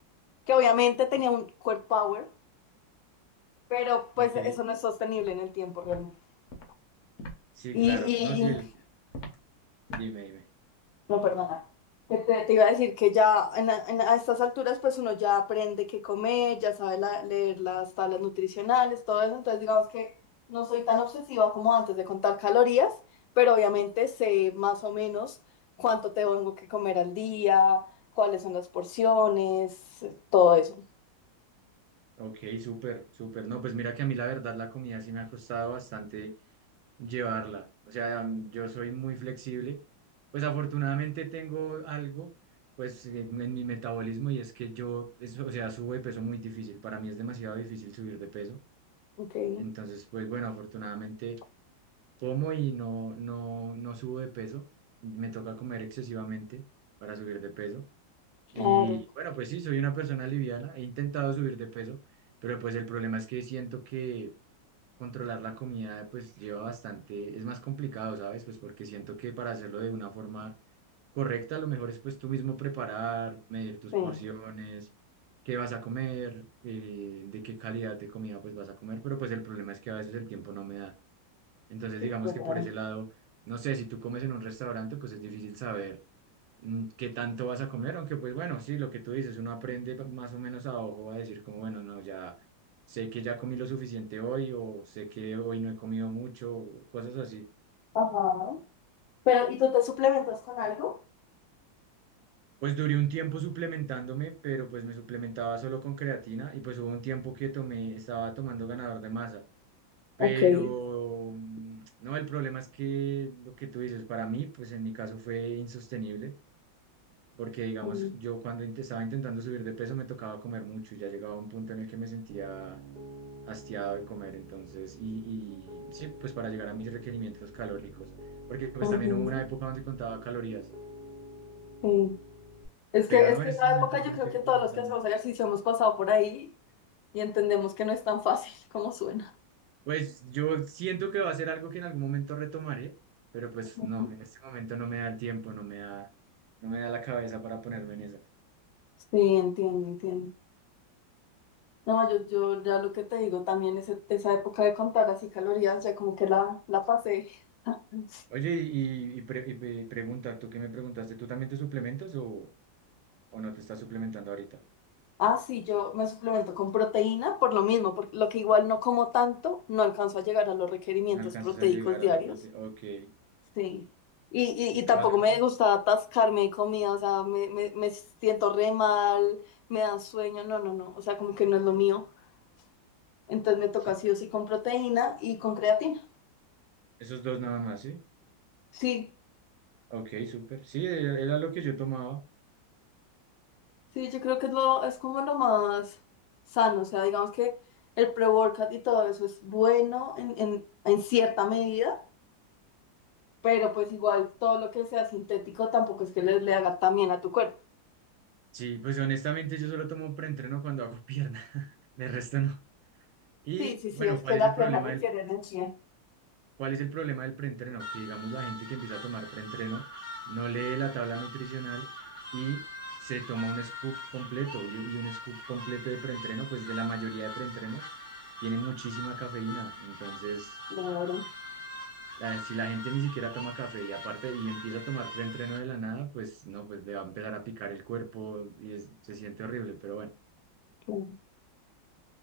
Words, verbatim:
que obviamente tenía un core power, pero pues okay. eso no es sostenible en el tiempo realmente. Sí, claro. Y, y, no, sí. Dime, dime. No, perdona. Te, te iba a decir que ya en, en, a estas alturas pues uno ya aprende qué comer, ya sabe la, leer las tablas nutricionales, todo eso, entonces digamos que no soy tan obsesiva como antes de contar calorías, pero obviamente sé más o menos cuánto tengo que comer al día, cuáles son las porciones, todo eso. Ok, súper, súper. No, pues mira que a mí la verdad la comida sí me ha costado bastante llevarla. O sea, yo soy muy flexible. Pues afortunadamente tengo algo, pues en, en mi metabolismo y es que yo, eso, o sea, subo de peso muy difícil. Para mí es demasiado difícil subir de peso. Ok. Entonces, pues bueno, afortunadamente como y no, no, no subo de peso. Me toca comer excesivamente para subir de peso. Y bueno, pues sí, soy una persona liviana, he intentado subir de peso, pero pues el problema es que siento que controlar la comida pues lleva bastante, es más complicado, ¿sabes? Pues porque siento que para hacerlo de una forma correcta, lo mejor es pues tú mismo preparar, medir tus Sí. porciones, qué vas a comer, eh, de qué calidad de comida pues vas a comer, pero pues el problema es que a veces el tiempo no me da. Entonces digamos que por ese lado, no sé, si tú comes en un restaurante pues es difícil saber mm, qué tanto vas a comer, aunque pues bueno, sí, lo que tú dices, uno aprende más o menos a ojo a decir como bueno, no, ya sé que ya comí lo suficiente hoy o sé que hoy no he comido mucho, o cosas así. Ajá. Pero, ¿y tú te suplementas con algo? Pues duré un tiempo suplementándome, pero pues me suplementaba solo con creatina y pues hubo un tiempo que tomé, estaba tomando ganador de masa. Ok. Pero mm, no, el problema es que lo que tú dices, para mí, pues en mi caso fue insostenible, porque digamos, Mm. yo cuando int- estaba intentando subir de peso me tocaba comer mucho y ya llegaba a un punto en el que me sentía hastiado de comer, entonces, y, y sí, pues para llegar a mis requerimientos calóricos, porque pues también hubo Ujú. una época donde contaba calorías, Sí. Es que, pero es no, en que este esa momento época yo creo que prefiero todos los que suplementarme. hacemos ejercicio hemos pasado por ahí y entendemos que no es tan fácil como suena. Pues yo siento que va a ser algo que en algún momento retomaré, pero pues no, en este momento no me da el tiempo, no me da, no me da la cabeza para ponerme en esa. Sí, entiendo, entiendo. No, yo, yo ya lo que te digo también, ese- esa época de contar así calorías, ya como que la, la pasé. Oye, y, y pre- y pre- pregunta, tú que me preguntaste, ¿tú también te suplementas o, o no te estás suplementando ahorita? Ah, sí, yo me suplemento con proteína por lo mismo, por lo que igual no como tanto, no alcanzo a llegar a los No requerimientos alcanzas a proteicos llegar a la diarios. proteína. Ok. Sí. Y, y, y tampoco Vale. me gusta atascarme de comida, o sea, me, me, me siento re mal, me da sueño, no, no, no, o sea, como que no es lo mío. Entonces me toca Sí. sí o sí con proteína y con creatina. Esos dos nada más, ¿sí? Sí, Ok, súper. Sí, era era lo que yo tomaba. sí, yo creo que es, lo, es como lo más sano, o sea, digamos que el pre-workout y todo eso es bueno en, en, en cierta medida, pero pues igual todo lo que sea sintético tampoco es que le, le haga tan bien a tu cuerpo. Sí, pues honestamente yo solo tomo preentreno cuando hago pierna. De resto no. Sí, Y sí, sí, bueno, es ¿cuál que es el la pierna problema del, requiere energía. cuál es el problema del preentreno? Que digamos la gente que empieza a tomar preentreno no lee la tabla nutricional y se toma un scoop completo. Y, y un scoop completo de preentreno, pues de la mayoría de preentrenos, tiene muchísima cafeína. Entonces, Claro. la- si la gente ni siquiera toma café y aparte y empieza a tomar preentreno de la nada, pues no, pues le va a empezar a picar el cuerpo y es- se siente horrible, pero bueno. Claro.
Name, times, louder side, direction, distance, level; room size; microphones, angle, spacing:
voice 1, 0.5-2.3 3.7-6.1 7.7-8.6 11.1-11.6 12.1-20.1 20.5-23.0 23.4-25.3 25.8-27.9 28.2-29.7 30.0-30.7 49.2-49.6 58.6-59.0 73.9-74.2 82.0-82.7 97.9-98.6 99.3-101.0 110.2-110.7 117.8-118.1 128.8-129.4 131.8-132.2 132.9-136.5 137.1-139.3 143.8-144.1 149.1-150.3 151.9-157.3 157.7-158.2 165.2-172.3 173.6-173.8 174.3-179.4 179.7-182.0 183.3-186.0 188.7-189.1 194.0-195.9 196.6-197.5 198.0-202.0 203.4-207.5 213.6-215.7 230.7-231.3 240.9-241.2, left 9 dB, 80° left, 1.3 m, -26 dB
voice 2, 4.2-4.6 7.6-8.6 9.9-10.4 32.2-36.3 37.0-39.8 40.3-42.3 42.8-48.6 49.6-51.4 52.2-54.6 55.0-56.6 57.0-57.8 58.5-62.0 62.4-64.3 65.0-70.5 71.1-74.9 75.5-80.9 81.7-83.1 83.4-86.0 86.6-92.4 92.9-97.5 102.6-109.4 110.2-116.3 117.3-122.8 123.5-127.9 128.5-130.6 133.1-134.9 139.9-142.9 143.3-146.1 146.6-148.2 158.3-162.5 163.3-164.6 171.1-173.1 174.7-175.2 187.0-188.0 189.9-192.2 208.5-212.6 213.4-215.0 216.6-219.8 220.3-221.8 222.3-222.6 223.0-227.8 228.4-230.6 232.2-240.1, right 7 dB, 85° right, 1.4 m, -35 dB
Walk footsteps, 5.2-5.3 5.8-6.0 6.5-6.6 7.2-7.3 7.8-8.1 8.5-8.7 9.1-9.4 9.9-10.1, left 1 dB, 60° left, 1.1 m, -40 dB
Piano, 122.3-132.6, equal, 60° right, 0.5 m, -48 dB
sound 1, 217.8-235.6, left 1 dB, 5° left, 1.3 m, -43 dB
3.2 x 2.5 x 2.2 m
omnidirectional pair, 2.1 m